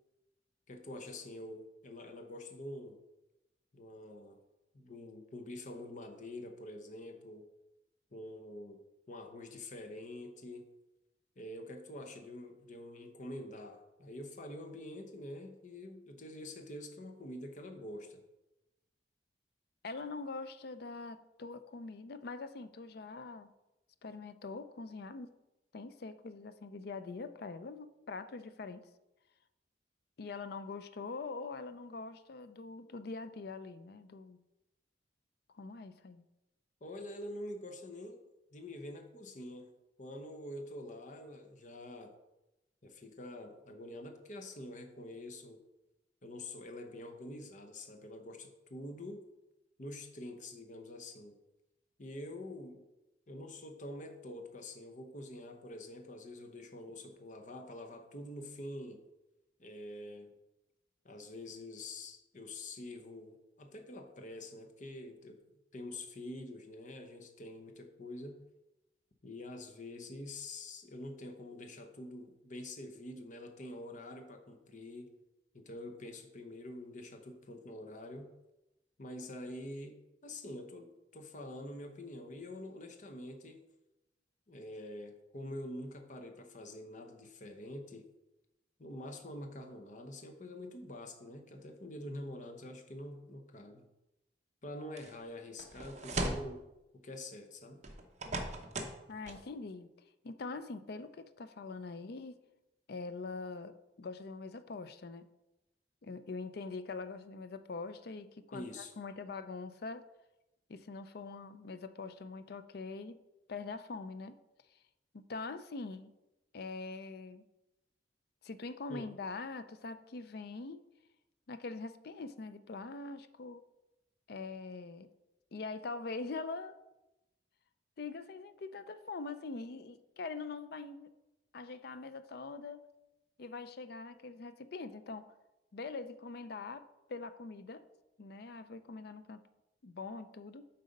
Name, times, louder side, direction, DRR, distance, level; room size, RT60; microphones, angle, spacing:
voice 1, 0.7-3.0 3.7-4.4 4.7-7.5 8.1-8.8 9.1-10.7 11.4-18.2 36.8-38.2 38.5-39.7 40.0-42.1 42.8-45.6 46.2-49.2 49.8-51.4 52.0-52.8 53.3-59.0 59.6-60.3 61.0-65.4 65.7-68.5 69.2-75.1 75.5-78.3 79.0-83.6 84.5-88.1 88.8-93.9 94.6-96.7 97.0-97.8 108.5-108.9 118.9-119.1, left 1 dB, 45° left, 5 dB, 0.8 m, -46 dB
voice 2, 19.8-23.5 24.0-25.3 25.7-28.9 30.2-34.4 35.5-36.2 99.1-99.9 100.2-102.4 102.9-105.3 106.0-110.1 110.7-113.2 113.5-114.3 114.7-114.8 115.1-116.1 116.5-117.4 118.4-120.8 121.5-123.6 124.3-125.1 125.5-126.8 128.0-131.1 131.5-132.8 133.4-135.3 135.7-137.8 138.2-139.4 139.8-140.6, left 3 dB, 60° left, 12 dB, 0.5 m, -43 dB
sound 1, 95.0-95.1 95.6-96.5 97.8-99.0 99.3-99.4, right 2 dB, 40° right, 0.9 m, -38 dB
7.7 x 4.1 x 5.2 m, 0.96 s
head